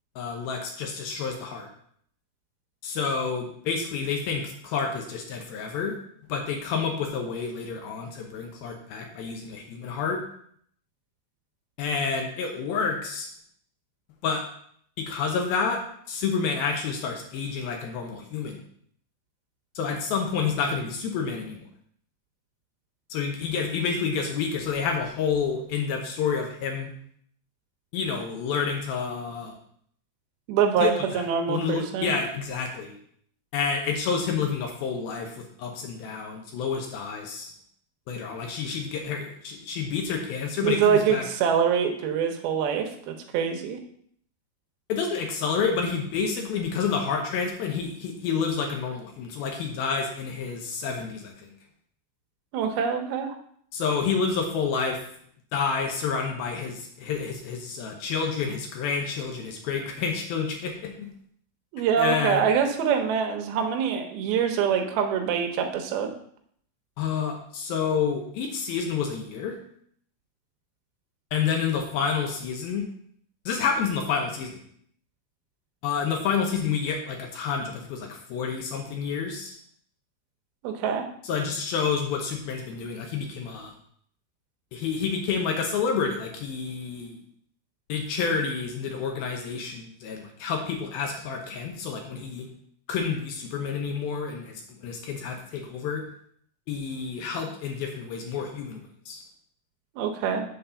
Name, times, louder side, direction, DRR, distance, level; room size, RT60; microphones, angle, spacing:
voice 1, 0.2-1.7 2.8-5.9 6.3-10.2 11.8-13.3 14.2-14.4 15.0-18.6 19.8-21.6 23.1-26.9 27.9-29.6 30.8-33.0 33.5-37.5 38.1-41.2 44.9-51.3 53.7-55.0 55.5-61.1 62.0-62.4 67.0-69.6 71.3-72.9 73.5-74.6 75.8-79.5 81.2-83.7 84.7-87.2 87.9-92.5 92.9-96.0 96.7-99.2, left 6 dB, 80° left, 2 dB, 2.2 m, -29 dB
voice 2, 30.5-32.1 40.6-43.8 52.5-53.3 61.7-66.1 80.6-81.1 100.0-100.4, right 7 dB, 75° right, 5 dB, 2.3 m, -25 dB
7.8 x 4.2 x 6.9 m, 0.64 s
omnidirectional pair, 5.4 m